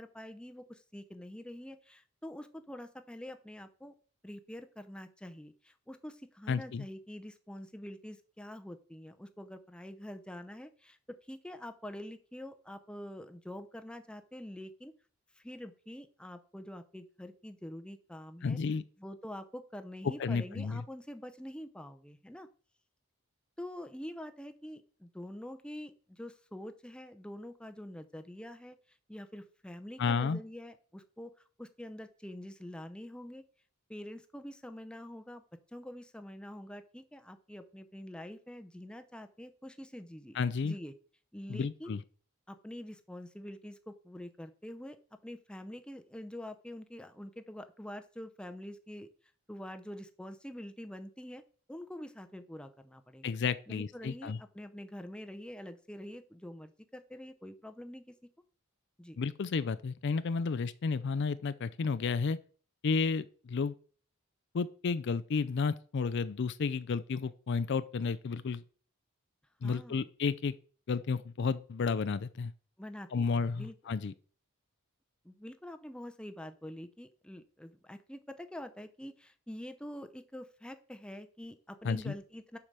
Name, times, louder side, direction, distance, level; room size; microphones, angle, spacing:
voice 1, 0.0-3.9 4.2-14.9 15.4-18.6 19.0-22.5 23.6-31.3 31.6-33.4 33.9-35.4 35.7-40.4 40.6-40.9 41.3-41.9 42.5-45.0 45.2-49.1 49.5-51.4 51.7-53.3 53.7-58.2 59.0-59.2 69.6-70.1 72.8-73.7 75.2-82.6, left 1 dB, 5° left, 0.6 m, -46 dB
voice 2, 6.5-6.9 18.4-18.8 20.2-20.8 30.0-30.4 40.3-40.8 41.5-42.0 53.2-54.4 59.2-62.4 62.8-63.7 64.5-68.6 69.6-70.5 70.9-72.5 73.1-74.1 81.8-82.1, left 5 dB, 50° left, 0.4 m, -32 dB
7.3 x 4.9 x 6.7 m
head